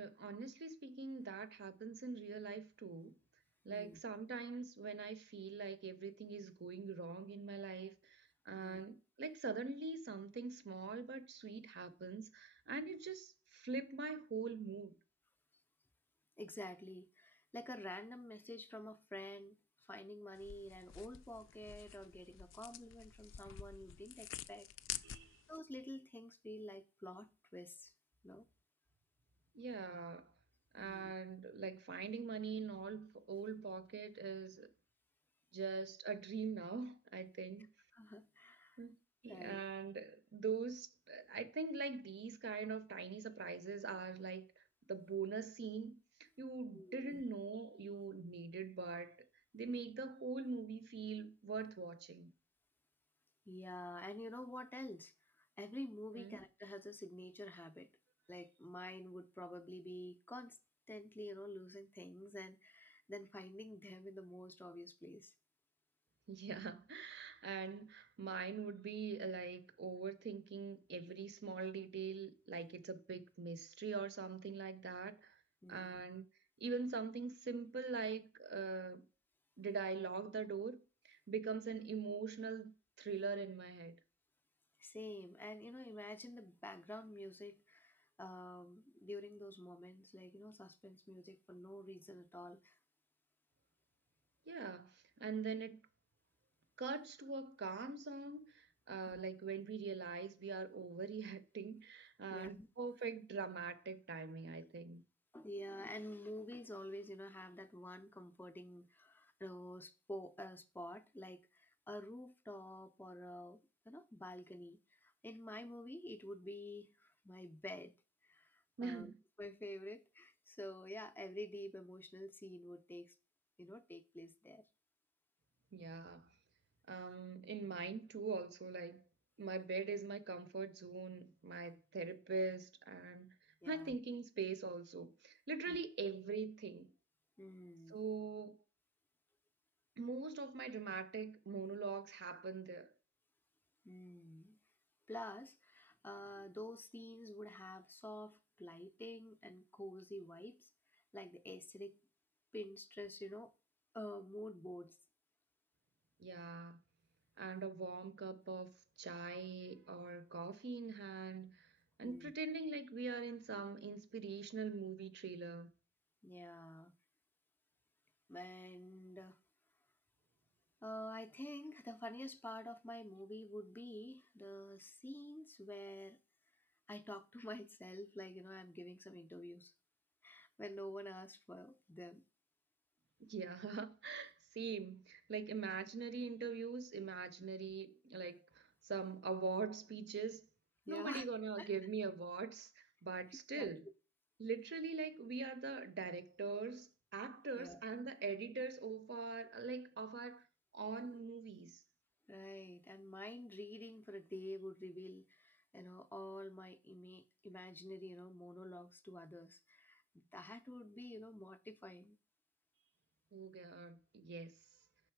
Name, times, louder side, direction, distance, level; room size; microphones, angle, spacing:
voice 1, 0.0-3.2 3.6-15.0 25.0-25.4 29.5-30.3 30.7-34.7 35.5-37.7 38.8-38.9 39.2-44.5 44.9-46.0 46.4-49.2 49.5-52.3 56.1-56.4 66.3-75.3 75.7-76.2 76.6-79.0 79.6-80.8 81.1-84.0 94.5-95.8 96.8-105.0 118.8-119.2 125.7-126.3 126.9-129.0 129.4-133.3 133.7-136.9 137.9-138.6 140.0-142.9 156.2-156.8 157.4-158.7 159.0-161.7 162.0-165.7 183.3-190.4 190.9-193.8 194.4-200.4 200.7-201.8 213.3-214.5, right 4 dB, 60° right, 0.6 m, -43 dB
voice 2, 3.7-4.0 8.6-8.8 16.4-24.7 25.5-27.9 28.2-28.5 30.8-31.1 37.9-38.8 39.3-39.6 46.7-47.2 53.5-57.9 58.3-60.6 60.9-65.3 75.6-76.0 84.8-92.8 99.1-99.2 102.3-102.7 105.3-117.9 118.2-119.1 119.4-123.2 123.6-124.7 133.6-134.0 135.7-135.8 137.4-138.0 143.8-144.6 145.1-152.0 152.5-153.5 153.9-155.0 162.0-162.3 166.2-166.9 168.3-169.4 170.8-176.2 176.9-179.7 180.2-182.2 190.9-191.3 191.6-191.7 193.6-193.7 197.5-198.0 202.3-212.2, left 1 dB, 10° left, 0.4 m, -50 dB
sound 1, 20.4-25.6, left 11 dB, 90° left, 0.3 m, -50 dB
5.7 x 3.8 x 4.5 m
head